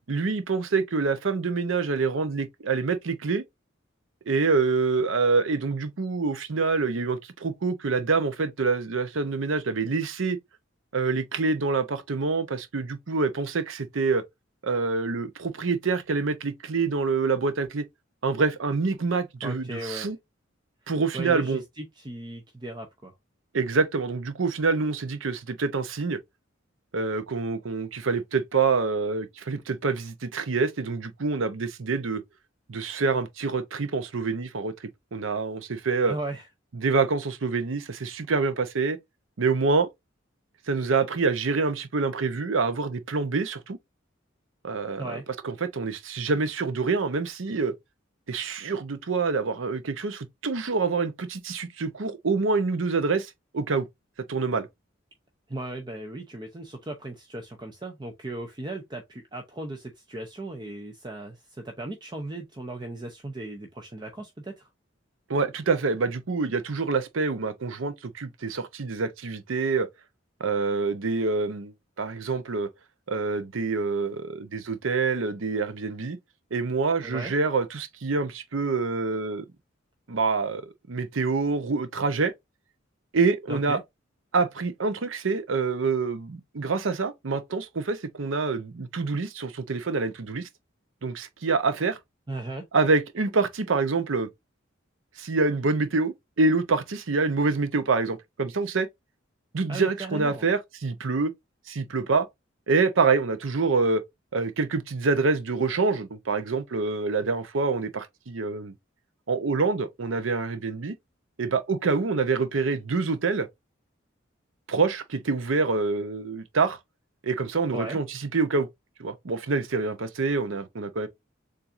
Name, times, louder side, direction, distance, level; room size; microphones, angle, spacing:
voice 1, 0.1-3.4 4.3-10.4 10.9-14.2 14.6-17.8 18.2-20.2 20.9-21.6 23.5-26.2 26.9-32.2 32.7-34.7 35.1-36.1 36.7-39.0 39.4-39.9 40.7-43.8 44.6-45.2 45.4-47.7 48.3-53.9 54.3-54.7 65.3-69.9 70.4-72.7 73.1-76.2 76.5-79.4 80.1-80.6 80.9-82.3 83.1-83.8 84.3-90.5 91.0-92.0 92.7-94.3 95.2-98.9 99.5-101.3 101.7-102.3 102.7-104.0 104.3-108.7 109.3-110.9 111.4-113.5 114.7-116.8 117.2-118.7 119.0-121.1, right 4 dB, 75° right, 0.7 m, -26 dB
voice 2, 19.4-20.1 21.1-23.1 36.1-36.5 45.0-45.2 55.5-64.7 77.0-77.3 83.5-83.8 92.3-92.6 99.7-100.5 117.7-118.0, right 2 dB, 20° right, 0.6 m, -37 dB
7.0 x 2.6 x 2.5 m
head